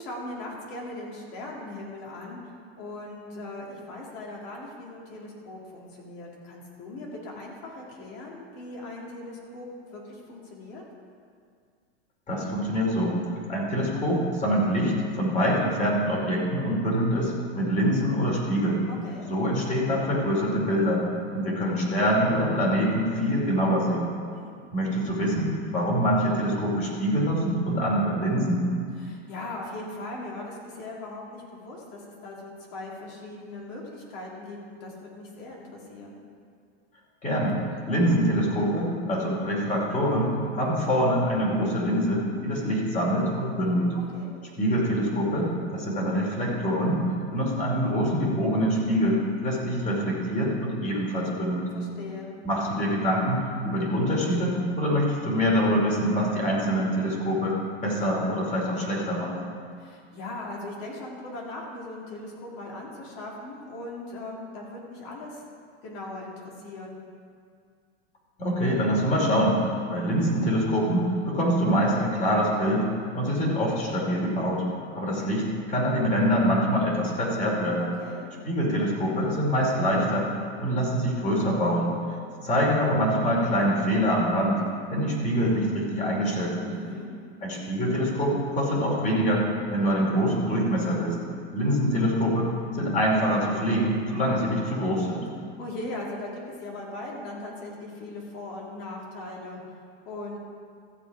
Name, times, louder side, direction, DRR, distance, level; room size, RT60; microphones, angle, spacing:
voice 1, 0.0-10.8 18.9-19.3 24.3-24.5 29.0-36.2 43.9-44.3 51.7-52.3 59.8-65.4 65.8-67.0 77.8-78.3 86.7-87.1 95.6-99.6 100.0-100.4, left 2 dB, 45° left, -2 dB, 2.7 m, -39 dB
voice 2, 12.3-13.2 13.5-18.8 19.3-21.0 21.3-24.1 24.7-28.6 37.2-37.6 37.9-43.9 44.6-47.0 47.3-51.7 52.4-59.3 68.4-69.6 69.9-72.9 73.1-74.7 74.9-77.9 78.4-80.3 80.6-81.9 82.4-84.6 84.9-86.7 87.4-89.4 89.7-91.1 91.5-92.5 92.8-95.2, equal, 20° left, -3 dB, 2.9 m, -25 dB
14.0 x 7.6 x 4.9 m, 2.2 s
supercardioid pair, 140°, 33 cm